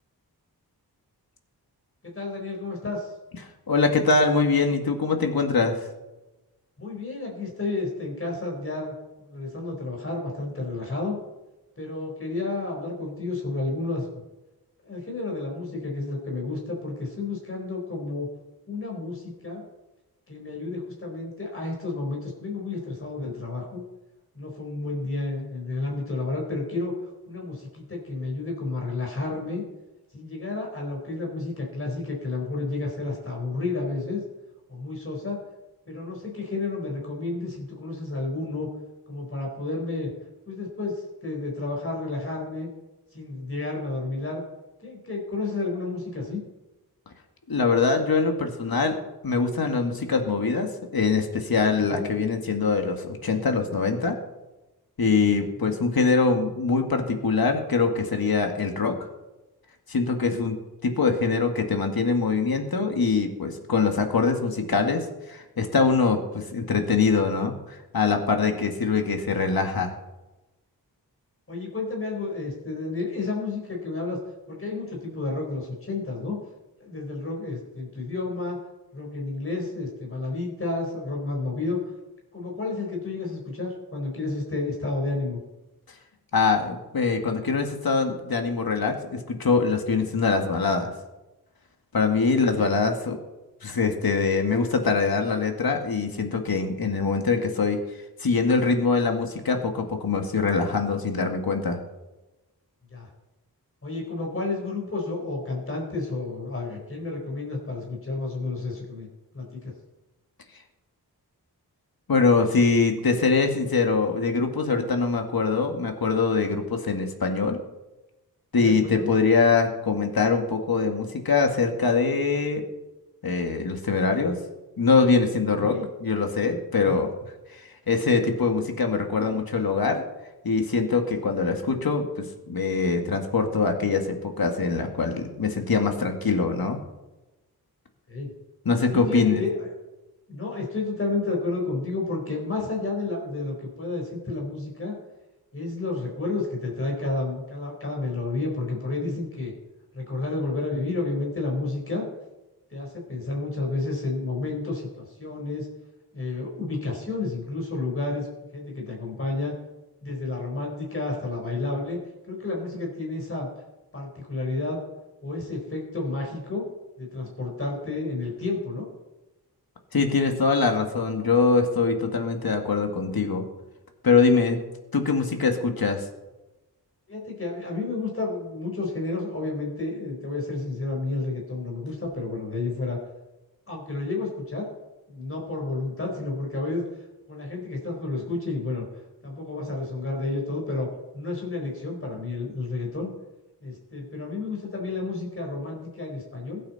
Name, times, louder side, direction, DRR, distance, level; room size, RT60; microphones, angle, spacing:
voice 1, 2.0-3.1 6.8-11.2 11.8-14.2 14.8-18.3 18.7-19.7 20.3-23.8 24.3-26.9 27.3-29.6 30.1-34.2 34.7-35.4 35.9-38.7 39.1-40.1 40.5-42.7 43.1-44.4 44.8-46.4 51.9-52.1 60.2-60.4 71.5-74.2 74.5-76.4 76.8-78.6 78.9-81.9 82.3-85.4 92.5-92.6 102.9-103.1 103.8-109.1 109.3-109.7 118.5-119.1 125.6-125.9 126.8-127.0 138.1-138.3 138.9-139.7 140.3-144.9 145.5-149.5 149.9-152.0 152.7-155.7 156.1-158.3 158.5-159.5 160.0-162.0 162.2-163.5 163.9-164.8 165.2-166.6 167.0-168.9 177.1-183.0 183.7-184.7 185.1-186.8 187.3-188.9 189.2-190.9 191.1-193.1 193.6-196.6, left 3 dB, 35° left, -1 dB, 4.3 m, -31 dB
voice 2, 3.7-5.8 47.5-49.0 49.2-54.1 55.0-59.1 59.9-60.6 60.8-69.9 86.3-90.9 91.9-93.2 93.6-97.8 98.2-101.8 112.1-117.6 118.5-122.6 123.2-124.4 124.8-127.1 127.5-130.1 130.4-136.8 138.7-139.4 169.9-173.5 174.0-174.6 174.9-176.1, left 4 dB, 65° left, 4 dB, 2.1 m, -23 dB
21.5 x 8.8 x 4.2 m, 1.0 s
wide cardioid pair, 100°, 39 cm